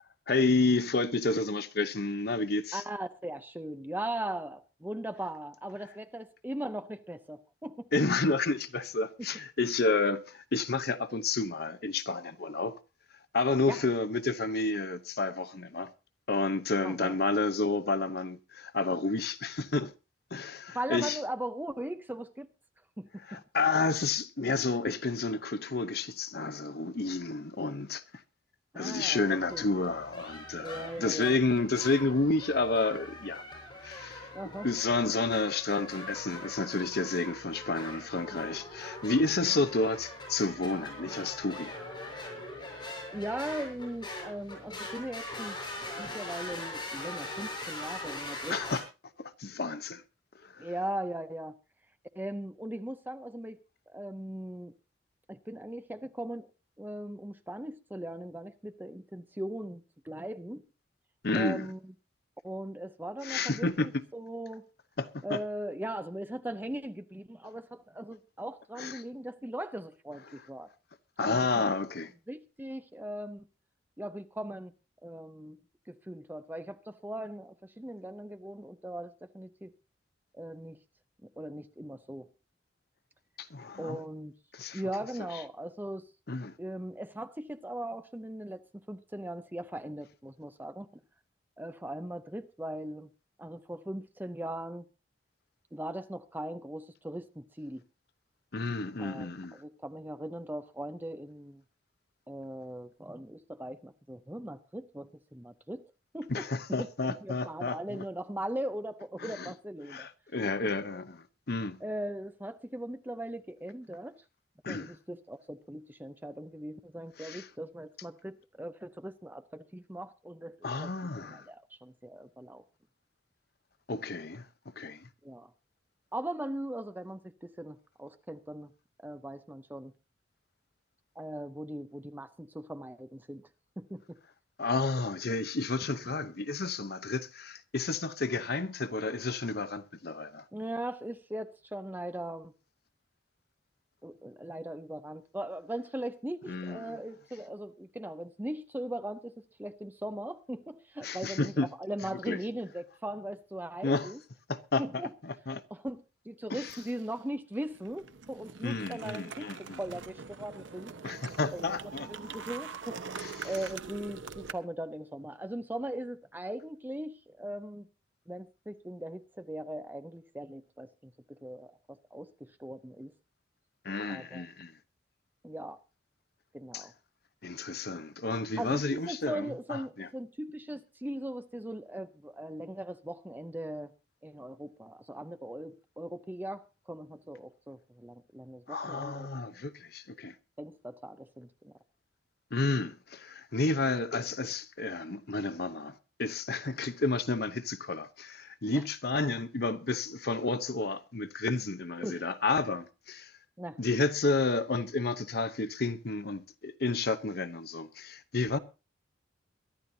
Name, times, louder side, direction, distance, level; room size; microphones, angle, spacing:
voice 1, 0.3-2.8 7.9-12.8 13.3-15.9 16.3-19.9 20.3-21.2 23.3-28.0 28.8-33.4 33.8-34.3 34.6-41.7 48.5-48.8 49.2-50.0 50.4-50.7 61.2-61.7 63.2-63.9 65.0-65.4 68.8-69.0 71.2-72.1 83.4-84.0 84.5-84.8 86.3-86.5 98.5-99.6 106.3-108.0 109.2-109.5 109.9-111.8 114.6-114.9 117.2-117.5 120.6-121.5 123.9-124.5 124.8-125.1 134.6-140.4 146.5-147.0 151.0-151.7 152.3-152.4 153.8-154.1 154.5-154.8 155.2-155.6 156.5-156.7 158.6-159.8 161.0-162.1 163.2-163.5 173.8-174.7 176.7-176.9 177.4-180.1 188.7-190.3 192.5-203.3 203.8-208.6, left 3 dB, 55° left, 0.8 m, -31 dB
voice 2, 2.7-7.9 13.7-13.8 16.8-17.2 20.7-22.5 23.0-23.4 28.7-29.7 30.6-31.3 34.3-34.7 42.7-45.6 46.0-48.6 50.6-51.6 52.1-54.7 55.3-56.5 56.8-60.6 61.3-61.9 62.4-64.7 65.2-70.7 71.2-71.6 72.3-73.5 74.0-74.7 75.0-75.6 75.9-79.7 80.3-80.8 81.2-82.3 83.8-84.3 84.7-86.1 86.6-90.9 91.6-93.1 93.4-94.9 95.7-97.8 99.0-101.6 102.3-105.8 106.1-110.1 110.6-110.7 111.8-114.1 114.7-120.9 121.2-122.6 125.2-125.5 126.1-128.7 129.0-129.9 131.2-133.5 133.8-134.2 140.5-142.5 144.0-154.2 154.8-155.1 155.5-160.9 161.5-161.7 162.1-167.9 168.3-173.1 174.1-174.4 175.4-175.8 176.5-176.9 178.6-183.9 184.2-189.3 190.6-191.7 198.7-198.9 202.0-202.2 203.6-203.8, right 1 dB, 10° right, 0.7 m, -39 dB
sound 1, 28.9-48.8, left 1 dB, 25° left, 7.1 m, -42 dB
sound 2, 156.7-157.2 157.6-164.5, right 5 dB, 85° right, 0.9 m, -43 dB
23.0 x 12.0 x 2.8 m
head